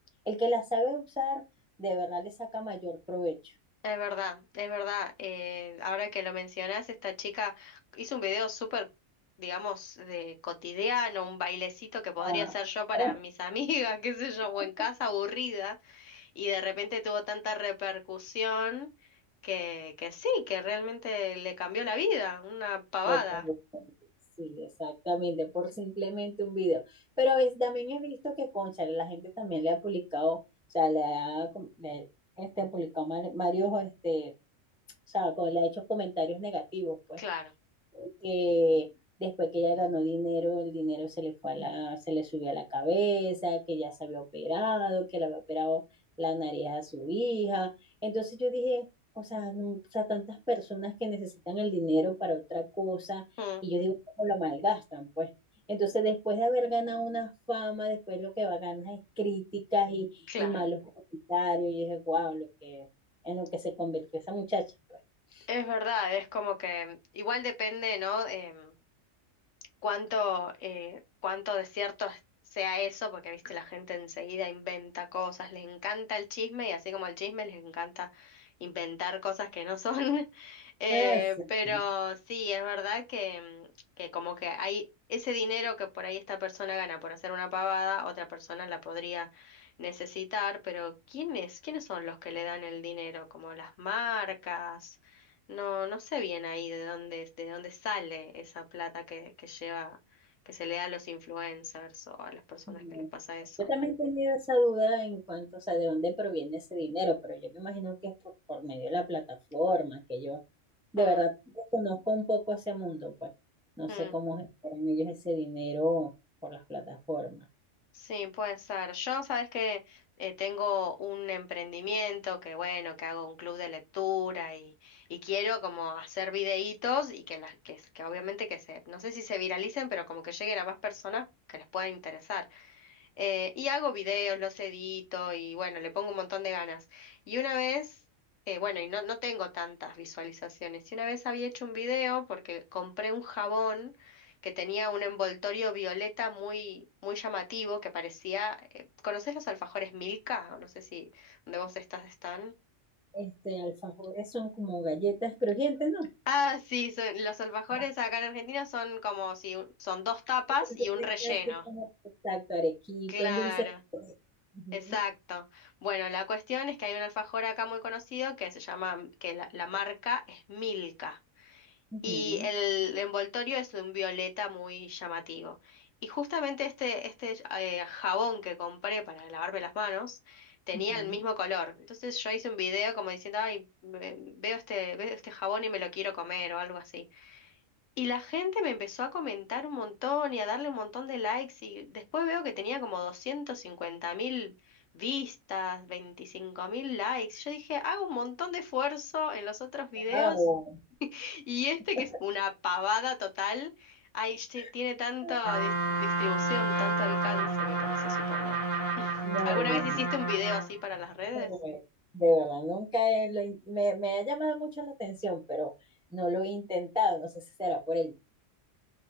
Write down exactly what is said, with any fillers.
El que la sabe usar, de verdad le saca mayor provecho. Es verdad, es verdad. Eh, ahora que lo mencionas, esta chica hizo un video súper, digamos, de cotidiano, un bailecito que podría Ah, hacer yo para mis amigas, qué sé yo, o en casa aburrida, y de repente tuvo tanta repercusión que, que sí, que realmente le cambió la vida, una pavada. totalmente. Sí, exactamente, por simplemente un video. Pero es, también he visto que, cónchale, la gente también le ha publicado, o sea, le ha le- este, publicado mar- varios, este, o sea, como le ha hecho comentarios negativos, pues, Claro, que después que ella ganó dinero, el dinero se le fue a la, se le subió a la cabeza, que ya se había operado, que le había operado la nariz a su hija. Entonces yo dije, o sea, no- o sea, tantas personas que necesitan el dinero para otra cosa, mm, y yo digo, ¿cómo lo malgastan? Pues. Entonces, después de haber ganado una fama, después lo que va a ganar es críticas y, y claro. malos comentarios. Y dije, wow, lo que, en lo que se convirtió esa muchacha, pues. Es verdad, es como que igual depende, ¿no? Em, cuánto, eh, cuánto de cierto sea eso, porque viste, la gente enseguida inventa cosas, le encanta el chisme y así como el chisme les encanta inventar cosas que no son. Eh, Exacto. pero sí, es verdad que, mm, que como que hay ese dinero que por ahí esta persona gana por hacer una pavada, otra persona la podría necesitar, pero ¿quiénes, quiénes son los que le dan el dinero? Como las marcas. No, no sé bien ahí de dónde, de dónde sale esa plata que, que lleva, que se le da a los influencers o a las personas que les Ujú. pasa Yo eso. también tenía esa duda en cuanto, o sea, de dónde proviene ese dinero, pero yo me imagino que es por, por medio de la plataforma, que yo de Mm, verdad desconozco un poco ese mundo, pues no sé mm. cómo generan ellos ese dinero por las plataformas. Sí, puede ser. Yo, sabes que eh, tengo un emprendimiento que, bueno, que hago un club de lectura y, y quiero como hacer videitos y que, las, que, que obviamente que se, no sé si se viralicen, pero como que lleguen a más personas que les pueda interesar. Eh, y hago videos, los edito y bueno, le pongo un montón de ganas. Y una vez, eh, bueno, y no, no tengo tantas visualizaciones, y una vez había hecho un video porque compré un jabón que tenía un envoltorio violeta muy, muy llamativo que parecía, eh, ¿conocés los alfajores Milka? No sé si donde vos estás están. Este, alfajores son como galletas crujientes, ¿no? Ah, sí, son- los alfajores acá en Argentina son como si un- son dos tapas y un Entonces, así relleno. como, exacto, arequipe, un dulce. Claro. Ujú. Exacto. Bueno, la cuestión es que hay un alfajor acá muy conocido que se llama, que la, la marca es Milka. Y Ujú. el envoltorio es un violeta muy llamativo. Y justamente este, este eh, jabón que compré para lavarme las manos tenía el Ujú. mismo color. Entonces yo hice un video como diciendo, ay, me- veo este, veo este jabón y me lo quiero comer o algo así. Y la gente me empezó a comentar un montón y a darle un montón de likes y después veo que tenía como doscientos cincuenta mil vistas, veinticinco mil likes. Yo dije, hago un montón de esfuerzo en los otros videos Wow. y este que es una pavada total, ay, che, tiene tanta dis- distribución, tanto alcance, me parece súper loco. No, ¿Alguna vez no, hiciste un video así para las no, redes? de verdad, nunca he- lo in- me, me ha llamado mucho la atención, pero no lo he intentado, no sé si será por ello.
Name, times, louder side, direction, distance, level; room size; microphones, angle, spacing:
voice 1, 0.3-1.4 1.8-3.4 12.2-12.5 12.9-13.2 23.1-23.4 23.7-23.8 24.4-30.4 30.7-32.1 32.4-34.3 35.1-37.2 37.9-38.9 39.2-45.8 46.2-47.7 48.0-48.9 49.2-53.2 53.6-55.3 55.7-60.8 61.3-62.9 63.2-64.7 65.3-65.5 80.9-81.2 81.7-81.8 102.7-103.1 103.6-108.1 108.5-109.2 109.5-110.4 110.9-111.3 111.7-113.3 113.8-116.1 116.4-117.4 153.1-156.1 157.7-157.9 161.2-161.3 161.7-161.8 162.2-163.5 163.9-164.1 164.5-165.0 171.9-172.5 180.9-181.2 200.1-200.6 204.6-204.7 205.2-205.4 209.2-210.0 211.3-211.8 212.1-215.7 216.1-217.3 217.6-218.1, equal, 10° right, 0.3 m, -31 dB
voice 2, 3.8-8.9 9.4-18.9 19.4-23.4 37.2-37.5 53.4-53.6 60.3-60.6 65.5-68.7 69.8-72.2 72.5-83.7 84.0-100.0 100.5-103.6 111.0-111.2 113.9-114.1 117.9-131.2 131.5-137.9 138.5-152.5 156.3-161.6 163.1-163.8 164.7-171.7 172.0-187.5 188.0-194.5 194.9-200.4 201.0-208.5 209.0-209.2 209.5-211.5, left 6 dB, 75° left, 1.0 m, -34 dB
Trumpet, 205.4-210.7, right 3 dB, 90° right, 1.8 m, -30 dB
5.4 x 2.4 x 2.8 m
omnidirectional pair, 1.3 m